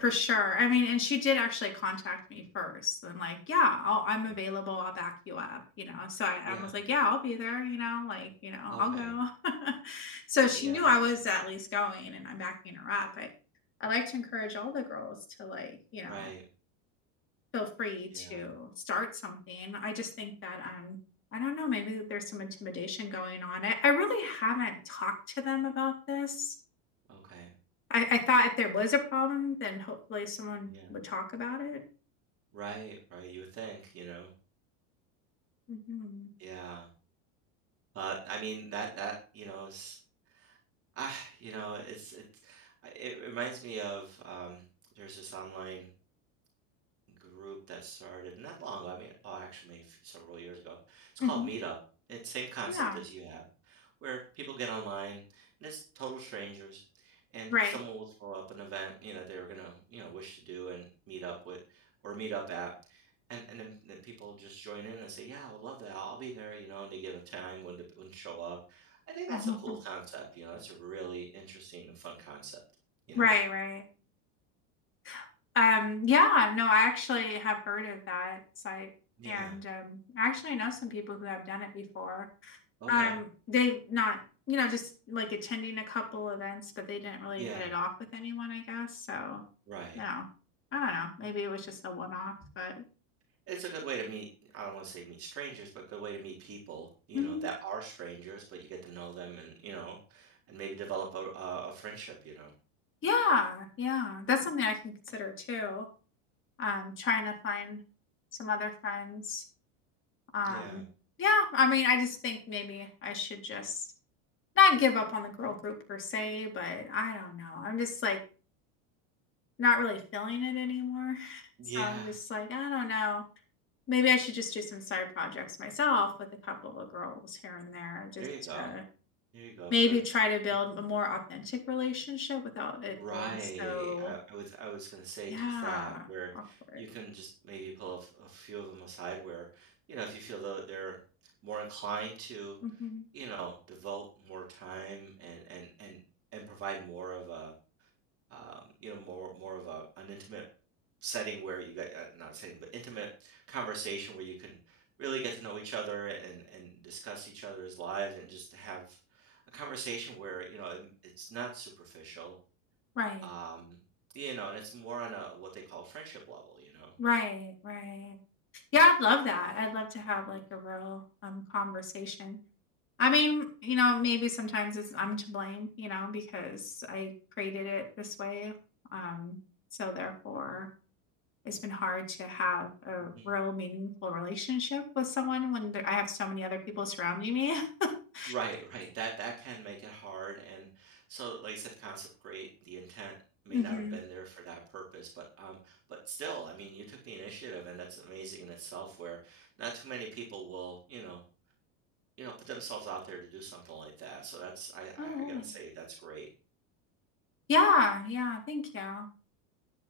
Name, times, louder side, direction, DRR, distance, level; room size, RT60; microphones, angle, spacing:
voice 1, 0.0-13.3 13.8-16.3 17.5-21.0 21.3-26.6 27.9-31.8 35.7-36.3 51.2-51.5 52.7-53.0 57.5-57.8 69.3-69.8 73.1-73.8 75.1-75.3 75.5-78.9 79.2-82.6 82.9-84.2 84.5-89.4 90.0-90.2 90.7-92.8 97.1-97.4 103.0-105.9 106.6-107.8 108.4-109.4 110.3-110.8 111.2-113.8 114.6-118.2 119.6-121.5 121.8-123.2 123.9-128.2 128.5-128.8 129.7-134.1 135.3-135.9 136.3-136.4 136.7-136.8 142.6-143.0 163.0-163.3 167.0-168.2 168.7-172.4 173.0-177.1 177.4-178.5 178.9-179.4 179.8-180.7 181.5-188.3 193.5-194.0 205.0-205.4 207.5-209.1, left 4 dB, 30° left, 3 dB, 3.8 m, -31 dB
voice 2, 8.7-9.1 10.6-10.9 16.0-16.4 18.1-18.5 27.1-27.5 30.7-30.9 32.5-34.3 36.4-36.9 37.9-40.0 40.3-40.6 41.0-44.6 44.9-45.9 47.2-51.7 52.1-72.6 73.1-73.3 79.2-79.6 82.8-83.1 87.4-87.7 89.7-90.0 93.5-102.5 110.4-110.8 121.6-122.2 128.2-128.7 129.3-130.0 132.9-141.0 141.4-142.9 143.1-146.0 146.3-147.5 148.3-150.4 151.0-162.3 163.2-163.8 164.1-166.9 183.0-183.3 188.3-193.1 193.5-201.2 202.2-206.3, right 6 dB, 35° right, -1 dB, 4.1 m, -42 dB
11.0 x 10.5 x 4.3 m, 0.35 s
supercardioid pair, 135°, 39 cm